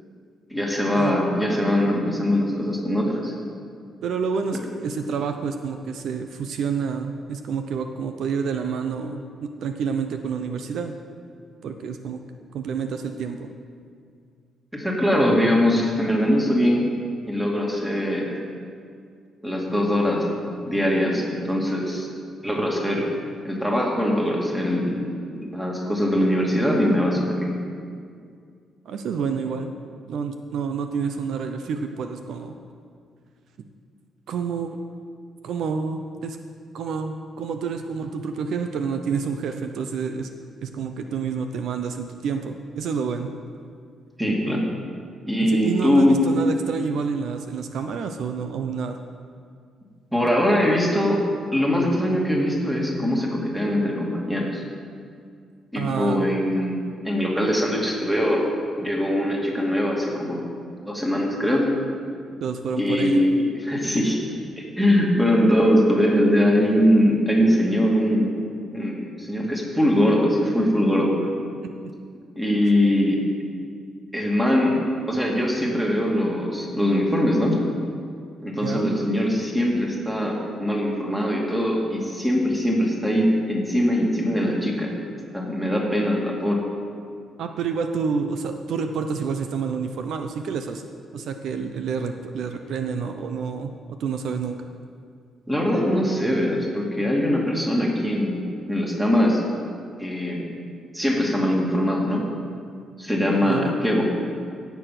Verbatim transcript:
Ya se va, ya se van reemplazando unas cosas con otras. Pero lo bueno es que ese trabajo es como que se fusiona, es como que va como puede ir de la mano tranquilamente con la universidad, porque es como que complementas el tiempo. Está claro, digamos, si es que me organizo bien y logro hacer las dos horas diarias, entonces logro hacer el trabajo, logro hacer el- las cosas de la universidad y me va súper bien. A veces es bueno igual, no, no, no tienes un horario fijo y puedes como, como, como, es como, como tú eres como tu propio jefe, pero no tienes un jefe, entonces es, es como que tú mismo te mandas en tu tiempo. Eso es lo bueno. Sí, claro. Sí, ¿y ¿Y no habrás visto tú? nada extraño igual en las, en las cámaras o no, aún nada? Por ahora he visto, lo más extraño que he visto es cómo se coquetean entre compañeros. Tipo, Ah, en, en el local de sándwiches que veo, llegó una chica nueva hace como dos semanas, creo. todos fueron por ella. Y sí, fueron todos por ella. O sea, hay un, hay un señor, un, un señor que es full gordo, así full, full gordo. Y el man, o sea, yo siempre veo los, los uniformes, ¿no? Entonces el ¿Ya? señor siempre está mal uniformado y todo, y siempre, siempre está ahí encima y encima de la chica. Hasta me da pena la pobre. Ah, pero igual tú, o sea, tú reportas igual si está mal uniformado, ¿sí? ¿Qué les haces? O sea, que le, le, rep- le reprenden o, o no, o tú no sabes nunca. La verdad no sé, verás, porque hay una persona aquí en, en las cámaras que siempre está mal uniformado, ¿no? Se llama ¿Ya? Kevo.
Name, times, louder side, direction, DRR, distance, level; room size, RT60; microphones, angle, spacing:
voice 1, 0.5-3.3 4.5-4.6 14.7-16.8 17.2-18.3 19.4-20.3 20.6-22.1 22.4-23.1 23.4-25.0 25.4-27.5 44.2-44.6 45.3-46.2 50.1-51.2 51.5-54.6 55.7-58.5 58.8-60.4 60.9-61.7 62.8-64.2 64.6-68.3 68.7-71.2 72.3-73.2 74.1-74.8 75.1-77.6 78.4-84.9 85.3-86.6 95.5-98.4 98.7-99.4 100.0-100.4 100.9-102.2 103.0-104.0, equal, 5° right, -2 dB, 2.3 m, -22 dB
voice 2, 4.0-10.9 11.6-12.2 12.5-13.5 28.9-29.7 30.1-32.6 34.3-34.8 35.4-36.4 36.7-40.3 40.6-43.3 45.4-49.0 55.7-56.2 62.4-63.3 71.6-71.9 78.5-78.8 87.4-90.8 91.1-94.6 103.4-103.7, right 5 dB, 65° right, 7 dB, 0.7 m, -28 dB
16.5 x 7.0 x 6.0 m, 2.2 s
cardioid pair, 140°, 0 cm